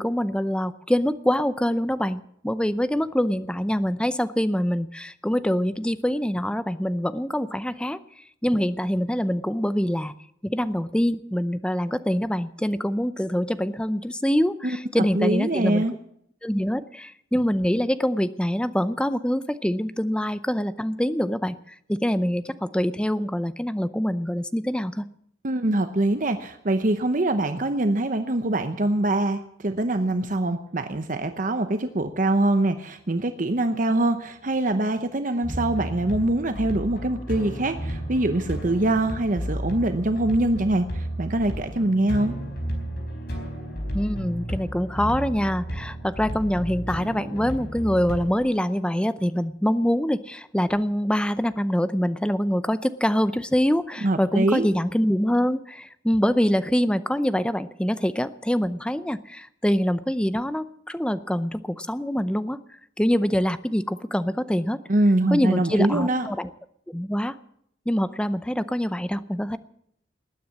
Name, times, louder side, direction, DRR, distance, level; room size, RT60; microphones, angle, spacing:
voice 1, 0.0-8.0 8.4-10.1 10.4-15.8 16.4-25.1 43.9-62.6 63.0-64.8 65.3-66.5 66.9-67.3 67.9-69.6, equal, 5° left, 14 dB, 0.6 m, -25 dB
voice 2, 14.6-16.0 25.4-42.4 54.0-54.7 64.9-66.3, right 1 dB, 45° right, 9 dB, 0.8 m, -24 dB
sound 1, 35.4-48.3, equal, 55° left, 4.5 m, -33 dB
19.5 x 9.3 x 7.3 m, 0.71 s
head